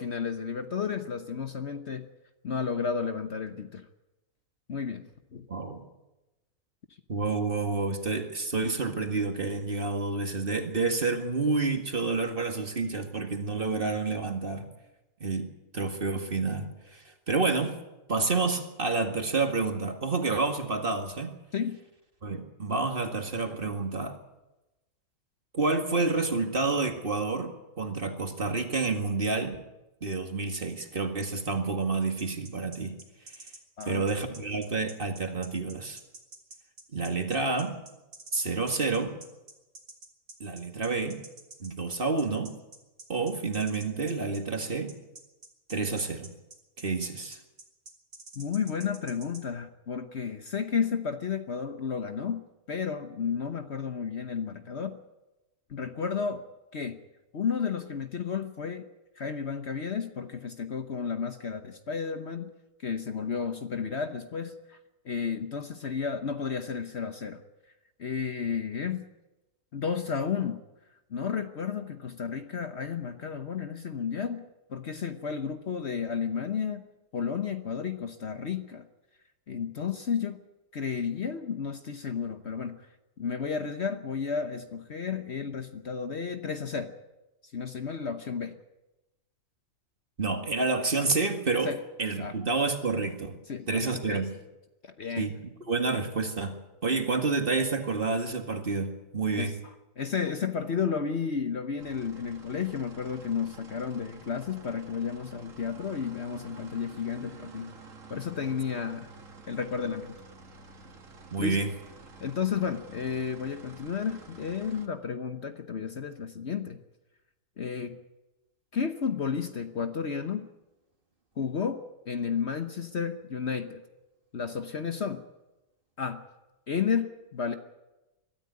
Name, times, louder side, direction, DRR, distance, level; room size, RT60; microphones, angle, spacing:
voice 1, 0.0-2.1 2.4-3.8 4.7-5.0 5.3-5.5 21.5-21.8 33.8-34.1 48.4-55.0 55.7-56.4 56.7-57.0 57.3-58.8 59.2-62.5 62.8-64.8 65.0-67.4 68.0-69.0 69.7-70.6 71.1-74.4 74.7-76.8 77.1-78.8 79.5-80.4 80.7-82.7 83.2-86.9 87.5-88.5 91.6-91.8 92.2-92.3 93.5-94.2 94.8-95.3 99.3-99.5 100.0-107.7 108.1-109.1 109.5-110.1 111.4-111.7 112.2-116.8 117.6-118.0 118.7-120.5 121.4-123.8 124.3-125.2 126.0-126.2 126.7-127.5, left 6 dB, 50° left, 8 dB, 1.2 m, -32 dB
voice 2, 5.5-5.8 7.1-14.7 15.2-17.8 18.1-21.3 22.2-24.2 25.5-29.6 30.0-32.9 33.9-36.0 36.9-37.7 38.3-39.2 40.4-41.2 41.6-42.6 43.1-45.0 45.7-46.3 46.8-47.4 90.2-91.7 92.0-93.4 93.7-94.3 95.2-95.3 95.7-99.5 111.3-111.7, right 3 dB, 35° right, 5 dB, 2.1 m, -29 dB
sound 1, 32.2-49.4, right 2 dB, 75° right, 3.1 m, -48 dB
Tractor Engine, 101.8-114.9, right 4 dB, 60° right, 2.2 m, -50 dB
22.5 x 13.5 x 9.5 m, 1.0 s
omnidirectional pair, 1.6 m